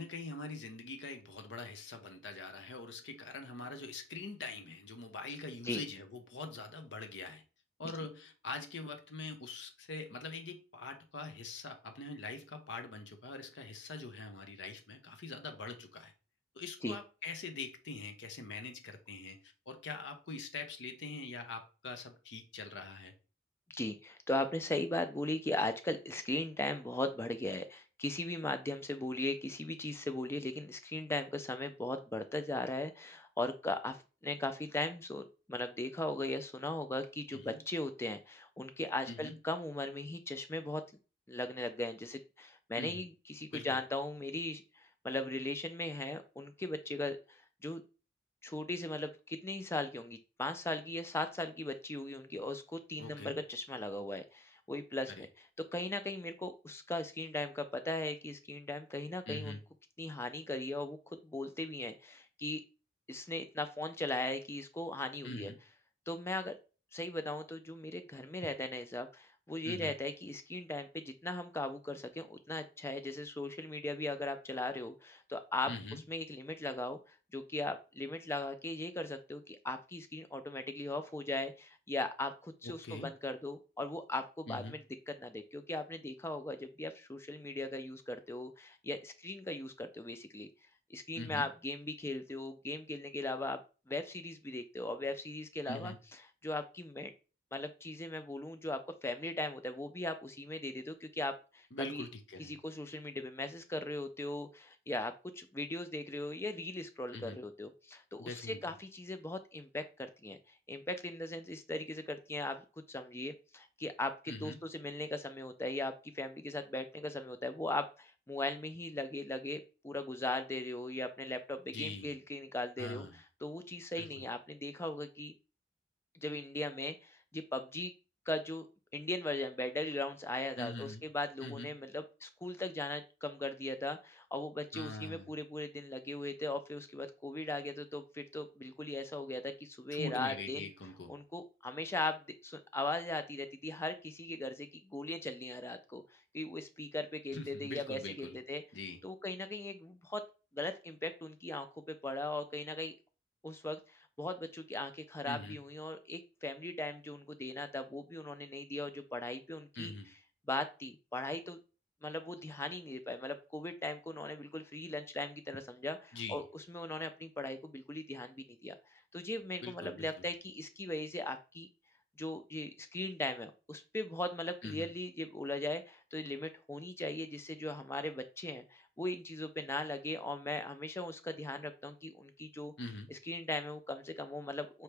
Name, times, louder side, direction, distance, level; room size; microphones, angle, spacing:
voice 1, 0.0-7.4 7.8-16.1 16.5-23.1 37.3-37.6 39.1-39.3 42.8-43.0 43.5-43.8 53.0-53.4 59.3-59.6 65.2-65.6 69.6-69.9 75.7-76.0 82.6-83.1 84.5-84.8 91.2-91.5 95.7-96.0 101.7-102.6 107.1-107.4 108.2-108.6 114.3-114.6 121.7-122.1 122.8-123.2 124.0-124.3 130.6-131.0 131.4-131.7 134.7-135.3 139.9-141.1 147.3-148.4 148.7-149.0 155.2-155.6 159.8-160.1 166.1-166.4 169.6-170.3 174.6-174.9 182.8-183.1, left 3 dB, 85° left, 0.8 m, -44 dB
voice 2, 23.7-40.8 41.3-47.8 48.4-55.3 55.7-59.6 60.0-62.6 63.1-65.5 66.1-66.6 66.9-84.8 85.1-90.5 90.9-93.6 93.9-95.9 96.4-97.1 97.5-102.1 102.4-114.1 114.4-123.1 123.4-125.3 126.2-127.9 128.3-128.7 128.9-140.7 141.1-148.6 149.0-150.2 150.5-153.0 153.4-159.9 160.5-161.6 162.0-171.7 172.2-182.7 183.1-184.8, left 2 dB, 15° left, 0.4 m, -39 dB
4.5 x 2.8 x 3.3 m
head